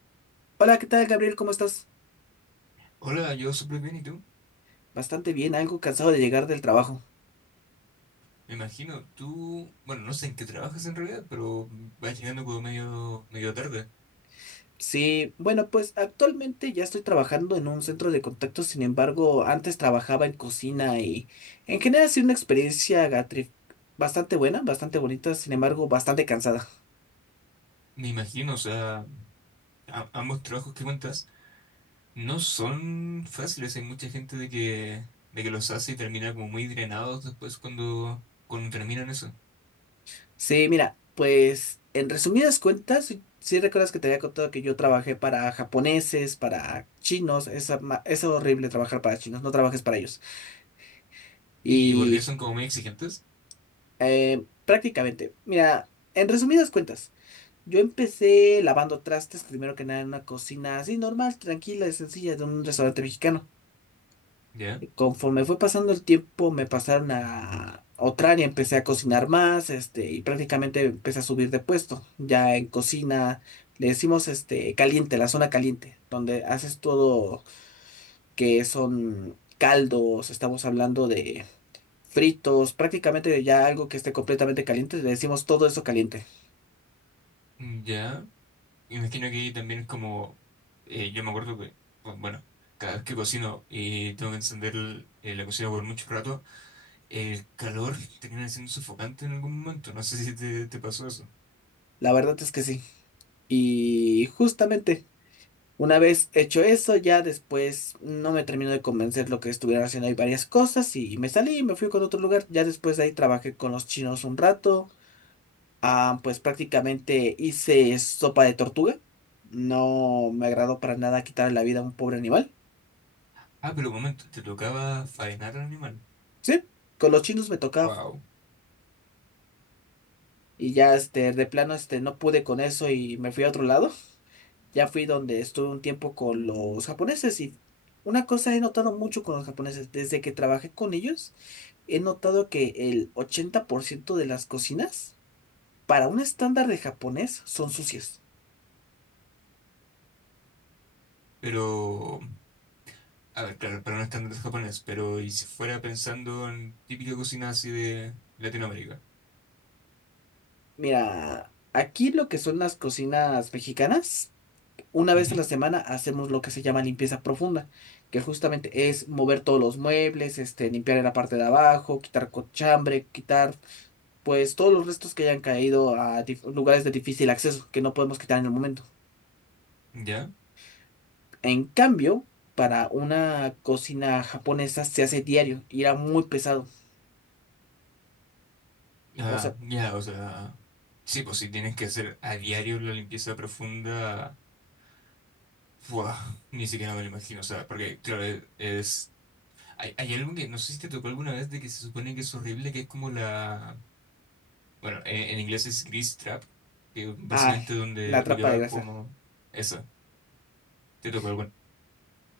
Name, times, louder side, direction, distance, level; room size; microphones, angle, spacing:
voice 1, 0.6-1.8 4.9-7.0 14.4-23.4 24.0-26.7 40.1-40.9 41.2-50.6 51.1-51.3 51.6-52.2 54.0-55.8 56.2-63.4 65.0-77.6 77.9-78.1 78.4-79.3 79.6-81.5 82.1-86.2 102.0-102.9 103.5-105.0 105.8-114.9 115.8-119.0 119.5-122.5 126.4-126.6 127.0-127.9 130.6-134.0 134.7-137.5 138.1-145.0 145.9-148.1 160.8-161.4 161.7-164.2 164.9-173.8 174.3-178.8 181.4-182.2 182.6-186.7 189.3-189.5 207.3-207.6 208.1-208.7, left 4 dB, 35° left, 0.5 m, -24 dB
voice 2, 2.8-4.2 8.5-13.8 28.0-29.3 29.9-31.6 32.2-35.1 35.3-38.2 38.5-39.3 51.7-53.2 64.5-64.8 87.6-88.3 88.9-90.3 90.9-91.7 92.0-92.4 92.8-101.3 123.4-126.0 127.8-128.1 151.4-152.4 152.9-153.0 153.3-159.0 165.1-165.4 179.9-180.3 189.1-190.6 191.1-194.3 195.8-199.0 199.6-203.8 204.8-206.4 206.9-209.1 209.5-209.8 211.0-211.4, left 1 dB, 20° right, 1.9 m, -33 dB
5.1 x 2.2 x 2.3 m
head